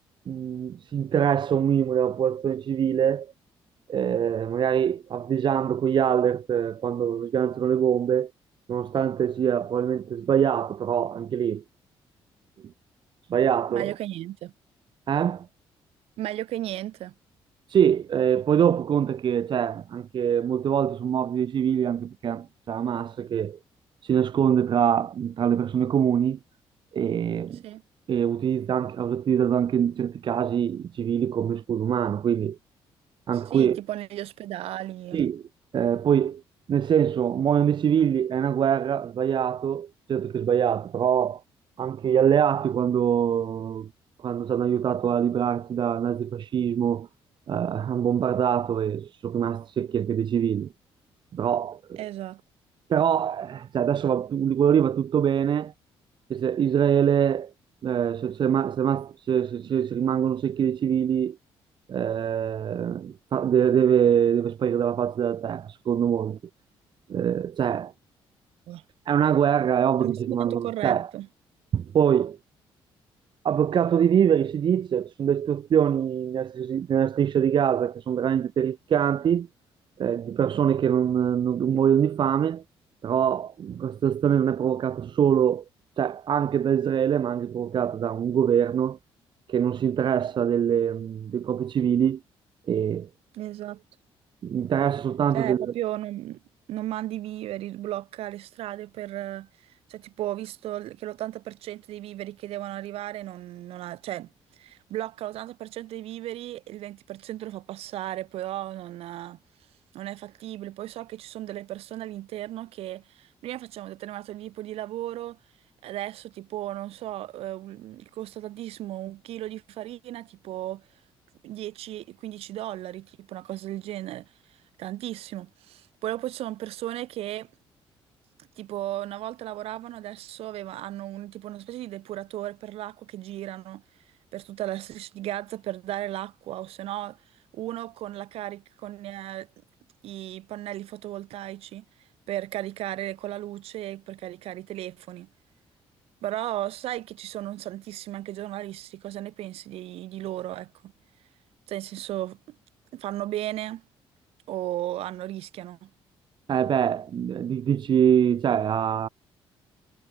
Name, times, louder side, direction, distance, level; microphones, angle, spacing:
voice 1, 0.3-3.3 3.9-8.3 8.7-11.6 13.3-13.9 15.1-15.5 17.7-23.6 24.0-26.4 26.9-27.6 28.1-32.6 33.3-33.8 35.1-35.4 35.7-36.4 36.7-41.4 41.8-43.9 44.2-47.1 47.5-50.7 51.3-52.0 52.9-55.7 56.3-57.5 57.8-61.4 61.9-66.4 67.1-67.9 69.1-71.1 71.7-72.4 73.4-79.5 80.0-82.6 83.0-85.6 86.0-89.0 89.5-92.2 92.7-93.1 94.4-95.7 156.5-159.1, right 8 dB, 50° right, 1.3 m, -24 dB
voice 2, 13.7-14.5 16.2-17.1 27.6-27.8 33.3-35.2 52.0-52.4 68.7-68.8 70.0-71.3 93.3-93.8 95.3-96.4 96.7-109.4 109.9-115.4 115.8-120.9 121.4-124.3 124.8-127.5 128.6-133.8 134.3-137.2 137.5-139.5 140.0-141.8 142.3-145.3 146.2-150.9 151.7-152.6 152.9-153.8 154.5-155.9, right 14 dB, 85° right, 2.5 m, -35 dB
cardioid pair, 110°, 10 cm